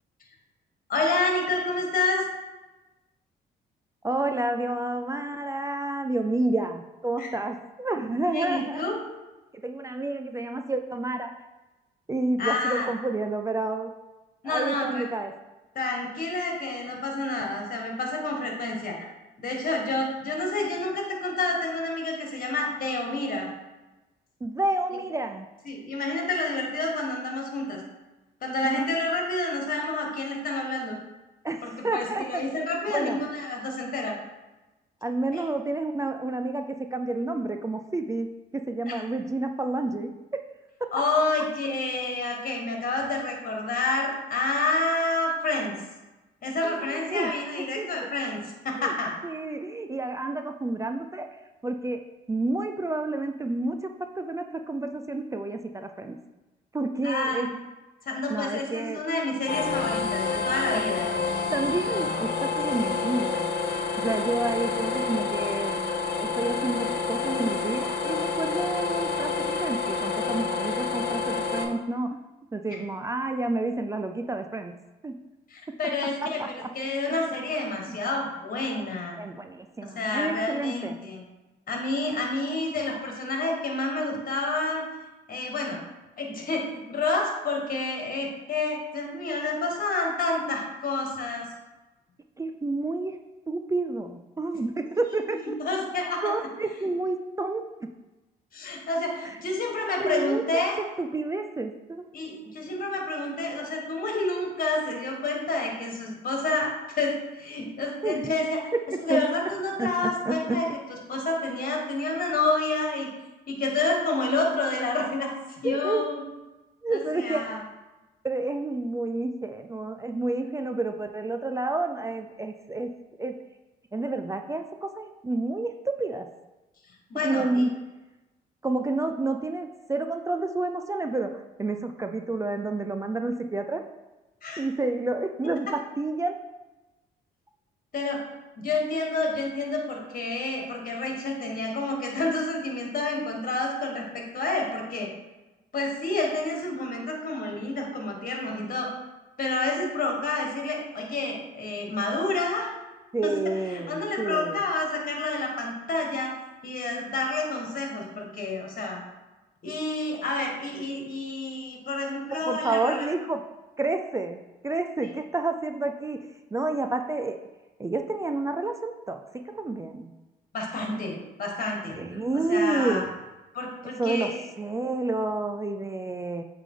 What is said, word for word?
Hola, Nico, ¿cómo estás? Hola, Diomara, Diomira, ¿cómo estás? Bien, ¿y tú? Que tengo una amiga que se llama Xiomara y la sigo Ah, confundiendo, pero no, ahí no, está en mi tra- cabeza. tranquila que no pasa nada, o sea, me pasa con frecuencia. De hecho, yo, yo no sé, yo nunca te he contado, tengo una amiga que se llama Deomira. Y, Deomira. sí, imagínate lo divertido cuando andamos juntas. Cuando la gente habla rápido no sabemos a quién le están hablando, porque pues si lo dicen rápido Bueno, ninguna de las dos se entera. al menos no tienes una, una amiga que se cambie el nombre, como Phoebe, que se llama Regina Falange. Oye, ok, me acabas de recordar a Friends. Esa referencia viene directo de Friends. Sí, y anda acostumbrándote porque muy probablemente en muchas partes de nuestras conversaciones te voy a citar a Friends. Porque es, Ah, o sea, no, no, pues es esa es una que de mis series favoritas de toda la vida. también está como en mi vida. O sea, yo hay veces como que estoy haciendo cosas en mi día y recuerdo frases de Friends, y son cosas muy bonitas, son frases de Friends, no. Es decir, como, ah, ya me dicen la loquita de Friends. Pero es que, pero es que es una serie demasiado buena. Es O buenísima, sea, es excelente. realmente. A mí, a mí de los personajes que más me gustaban, eh, bueno, Ross, porque es que, Dios mío, le pasaban tantas cosas. Es que es muy estúpido. O sea, Ross es muy tonto. o sea, yo siempre me Cree pregunté, muchas estupideces. y yo siempre me pregunté, o sea, ¿cómo él nunca se dio cuenta de que su esposa, pues, yo decía, o sea, de verdad tú no te dabas cuenta de que tu esposa tenía, tenía una novia y, y que tú eras como el otro de la relación? O Yo sea, decía, pero es muy ingenuo, es muy ingenuo, pero por el otro lado eh, es, es, es, es de verdad que hace cosas muy estúpidas. bueno, y No, como que no, no tiene cero control de sus emociones, pero en esos capítulos en donde lo mandan al psiquiatra y se lo, lo empastillan. pero yo entiendo, yo entiendo por qué, por qué Rachel tenía como que tantos sentimientos encontrados con respecto a él, porque pues sí, él tenía sus momentos como lindos, como tiernos y todo, pero a veces provocaba decirle, oye, eh, madura, o sea, a uno Sí, le sí. provocaba sacarlo de la pantalla y de- darle consejos, porque, o sea, y a ver, y, y, y por ejemplo, Por en la favor, mi relación, hijo, crece, crece, ¿qué sí, estás haciendo aquí? No, y aparte, eh, ellos tenían una relación tóxica también. bastante, bastante, o sea, Sí, por- eso de los porque celos y de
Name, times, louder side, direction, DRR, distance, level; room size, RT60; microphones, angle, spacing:
voice 1, 0.9-2.3 7.2-7.3 8.0-9.0 12.4-12.9 14.4-15.0 15.7-19.1 19.4-23.5 25.6-27.8 28.4-31.0 31.6-34.1 35.3-35.4 38.9-39.0 40.9-45.7 46.4-48.4 48.6-49.1 57.0-57.5 58.0-61.1 62.7-63.0 72.7-72.8 75.5-76.4 76.7-79.1 79.9-81.2 81.7-84.8 85.3-85.8 86.2-91.4 95.3-96.4 98.5-100.8 102.1-108.6 109.0-113.1 113.5-116.2 116.9-117.6 127.1-127.7 134.4-134.6 137.9-138.2 138.6-145.1 145.7-148.9 149.4-152.7 153.2-153.3 153.7-156.3 156.6-159.0 159.6-163.1 170.5-172.0 172.5-173.0 173.5-174.4, left 2 dB, 50° left, 1 dB, 1.7 m, -29 dB
voice 2, 4.0-8.8 9.6-11.3 12.1-13.9 14.4-15.3 24.4-25.5 28.6-28.8 31.4-32.4 32.9-33.2 35.0-36.6 36.9-38.3 38.5-40.1 40.8-41.0 46.6-47.3 47.8-47.9 48.8-48.9 49.2-51.3 51.6-52.0 52.3-56.2 56.7-57.5 58.3-59.0 61.5-63.5 64.0-65.9 66.2-69.3 69.6-72.2 72.5-74.8 75.0-75.1 75.7-75.8 76.4-76.7 77.1-77.2 77.9-78.0 79.2-81.0 92.4-93.2 93.5-95.5 96.2-97.6 99.2-99.4 100.0-100.6 101.0-102.0 108.0-108.2 109.1-109.2 109.8-109.9 110.3-110.6 115.6-116.0 116.8-117.6 118.2-122.9 123.2-123.3 123.9-126.3 127.2-127.7 128.6-133.8 134.6-136.3 153.1-154.6 162.5-163.4 163.8-167.4 167.8-169.2 169.5-170.1 172.0-173.0 174.0-174.3 174.6-176.4, right 2 dB, 15° right, 6 dB, 0.4 m, -29 dB
sound 1, 59.5-71.6, left 4 dB, 70° left, 0.9 m, -28 dB
8.1 x 3.4 x 3.8 m, 1.1 s
cardioid pair, 80°, 19 cm